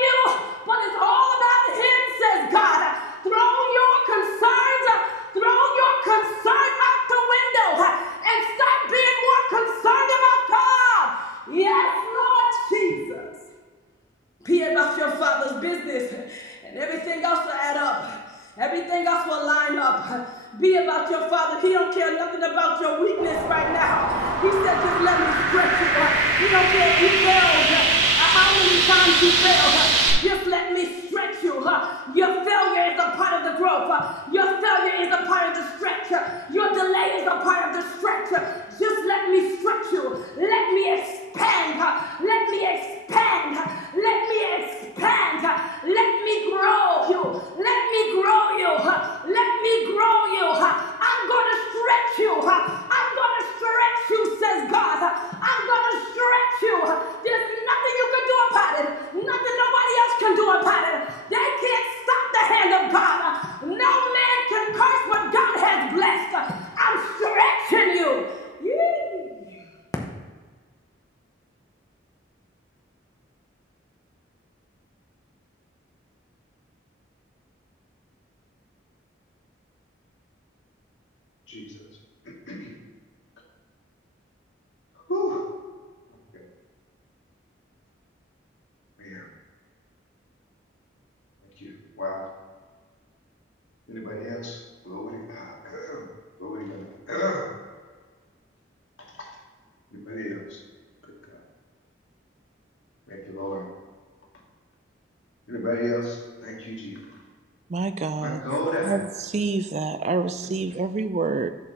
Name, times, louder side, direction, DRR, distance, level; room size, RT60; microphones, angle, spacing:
voice 1, 0.0-13.3 14.4-18.2 18.6-44.7 45.0-68.3 68.6-69.3, left 2 dB, 20° left, 1 dB, 0.8 m, -21 dB
sound 1, 23.2-30.1, right 3 dB, 75° right, 2.6 m, -20 dB
voice 2, 81.5-81.8 82.2-82.7 85.1-85.5 86.3-86.4 89.0-89.3 91.6-92.3 93.9-96.0 96.4-97.5 99.0-99.3 99.9-100.6 101.3-101.4 103.1-103.7 105.5-107.1 108.2-109.0, left 1 dB, 85° left, -2 dB, 2.1 m, -32 dB
voice 3, 107.7-108.4 108.8-111.5, right 3 dB, 35° right, 10 dB, 0.3 m, -27 dB
7.4 x 5.5 x 5.8 m, 1.5 s
head